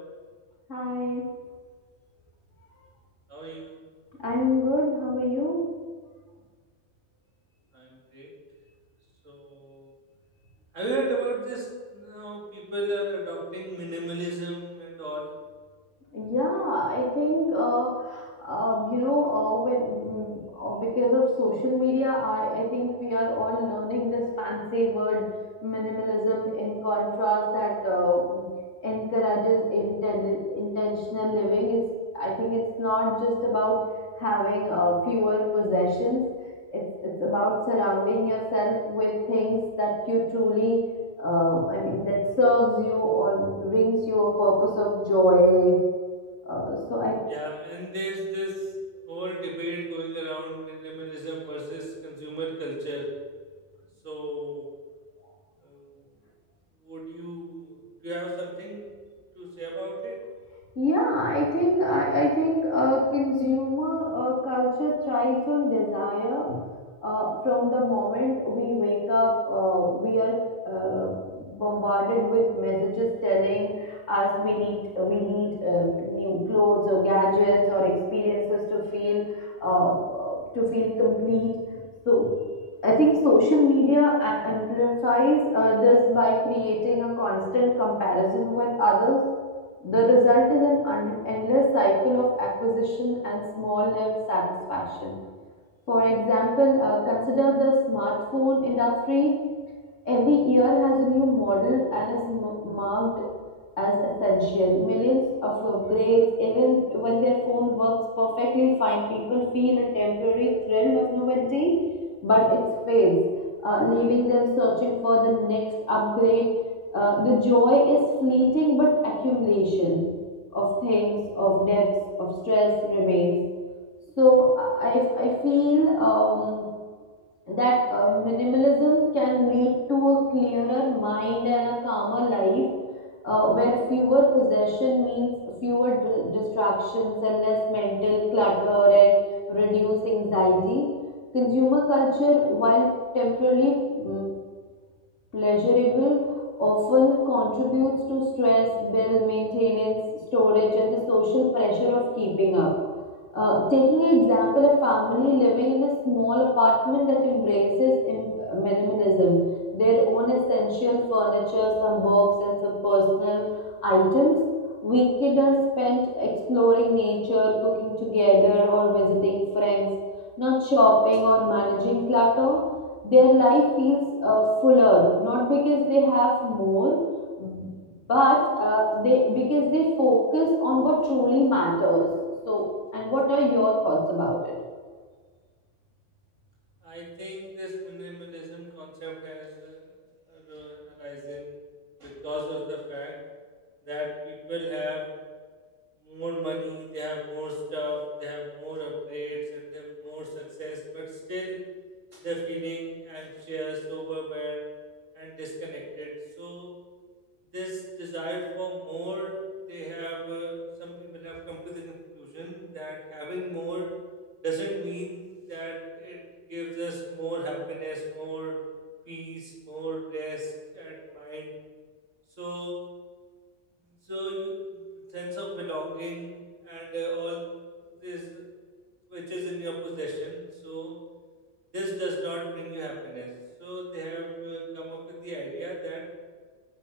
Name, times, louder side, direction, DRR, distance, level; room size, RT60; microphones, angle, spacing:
voice 1, 0.7-1.2 4.2-5.6 16.1-25.2 25.6-28.5 28.8-31.8 32.1-33.8 34.2-36.2 36.7-40.8 41.2-45.8 46.5-47.2 60.8-66.6 67.0-70.4 70.6-79.2 79.6-81.5 82.1-82.3 82.8-89.2 89.8-95.1 95.9-99.3 100.1-103.2 103.8-111.7 112.2-113.2 113.6-116.5 116.9-120.1 120.5-121.9 122.2-123.4 124.2-126.7 127.5-132.7 133.2-139.2 139.5-140.9 141.3-142.9 143.1-144.3 145.3-146.2 146.6-150.0 150.3-152.7 153.3-159.4 159.7-163.4 163.8-164.4 164.8-169.9 170.4-172.6 173.0-177.0 177.4-177.7 178.1-182.1 182.5-182.7 182.9-184.5, equal, 85° left, -3 dB, 2.8 m, -22 dB
voice 2, 3.3-3.8 7.7-8.3 9.2-9.9 10.7-15.3 47.3-48.7 49.1-53.1 54.0-54.7 55.6-56.0 56.8-59.0 59.3-60.2 186.8-189.8 190.3-191.6 192.0-193.2 193.8-195.1 196.0-201.6 202.1-204.7 205.1-206.1 206.4-206.7 207.5-209.4 209.7-213.9 214.4-216.2 216.5-218.6 219.1-221.5 222.4-222.8 224.1-224.9 225.1-226.4 226.6-227.5 228.0-228.4 229.1-231.0 231.7-233.3 233.6-236.0, right 1 dB, 80° right, -2 dB, 3.0 m, -35 dB
9.2 x 9.2 x 5.6 m, 1.5 s
omnidirectional pair, 1.3 m